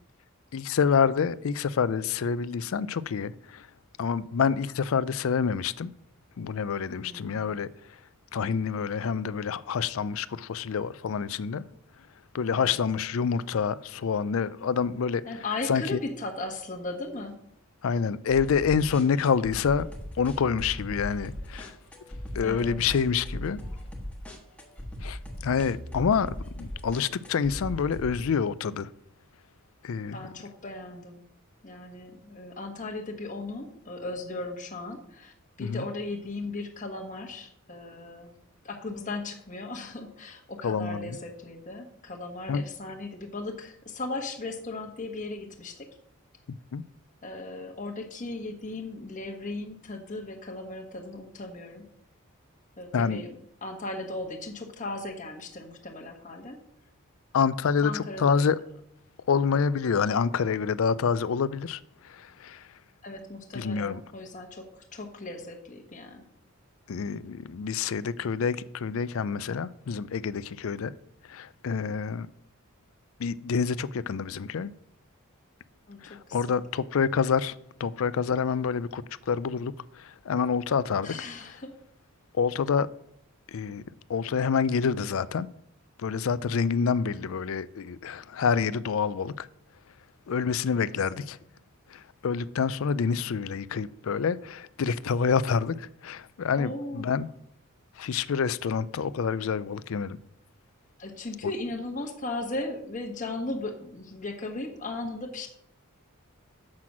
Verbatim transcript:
İlk seferde, ilk seferde sevebildiysen çok iyi. Ama ben ilk seferde sevememiştim. Bu ne böyle demiştim ya, öyle tahinli, böyle hem de böyle haşlanmış kuru fasulye var falan içinde. Böyle haşlanmış yumurta, soğan, ne adam böyle Yani aykırı sanki, bir tat aslında, değil mi? aynen evde en son ne kaldıysa onu koymuş gibi yani. Ee, öyle bir Evet. şeymiş gibi. Yani ama alıştıkça insan böyle özlüyor o tadı. Ee, Ben çok beğendim. Yani e, Antalya'da bir onu e, özlüyorum şu an. hı Bir de hı. orada yediğim bir kalamar e, aklımızdan çıkmıyor. O kadar Kalamar mı? lezzetliydi. Kalamar Ha, efsaneydi. Bir balık salaş restoran diye bir yere gitmiştik. hı. E, Oradaki yediğim levreğin tadı ve kalamarın tadını unutamıyorum. E, Tabii Ben Antalya'da olduğu için çok taze gelmiştir muhtemelen halde. Antalya'da çok Ankara'da taze olmayabiliyor. Hani Ankara'ya göre daha taze olabilir. evet muhtemelen Bilmiyorum. o yüzden çok çok lezzetliydi yani. Ee, Biz şeyde köyde, köydeyken mesela bizim Ege'deki köyde ee, bir denize çok yakında bizim köy. Çok güzel. Orada toprağı kazar, toprağı kazar hemen böyle bir kurtçukları bulurduk. Hemen olta atardık. Oltada e, oltaya hemen gelirdi zaten. Böyle zaten renginden belli, böyle e, her yeri doğal balık. Ölmesini beklerdik. Öldükten sonra deniz suyuyla yıkayıp böyle direkt tavaya atardık. Yani Oo. ben hiçbir restoranda o kadar güzel bir balık yemedim. E, Çünkü O, inanılmaz taze ve canlı bu- yakalayıp anında pişiriyorlar.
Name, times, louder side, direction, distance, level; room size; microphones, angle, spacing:
voice 1, 0.5-3.7 4.0-5.9 6.4-8.0 8.3-11.6 12.3-15.4 15.7-16.0 17.8-19.9 20.2-21.8 22.3-23.6 25.0-28.9 29.8-30.2 35.6-35.8 40.6-41.2 42.5-42.6 46.7-46.8 52.9-53.2 57.3-58.6 59.3-62.7 63.5-64.0 66.9-70.9 71.3-72.3 73.2-74.7 76.0-81.1 82.3-82.9 83.5-83.8 84.1-85.5 86.0-89.5 90.3-91.4 91.9-97.3 98.0-100.2 101.4-101.5, left 6 dB, 65° left, 0.4 m, -27 dB
voice 2, 7.0-7.6 12.5-12.8 15.3-17.4 22.4-22.7 30.1-31.2 31.6-38.3 38.6-46.0 47.2-51.9 52.8-53.3 53.6-56.6 57.8-58.3 63.0-66.2 75.9-76.6 81.0-81.7 91.1-91.3 96.5-97.2 101.0-105.5, left 2 dB, 35° left, 1.2 m, -37 dB
sound 1, 18.3-28.2, equal, 5° left, 1.2 m, -39 dB
7.6 x 5.9 x 6.0 m
head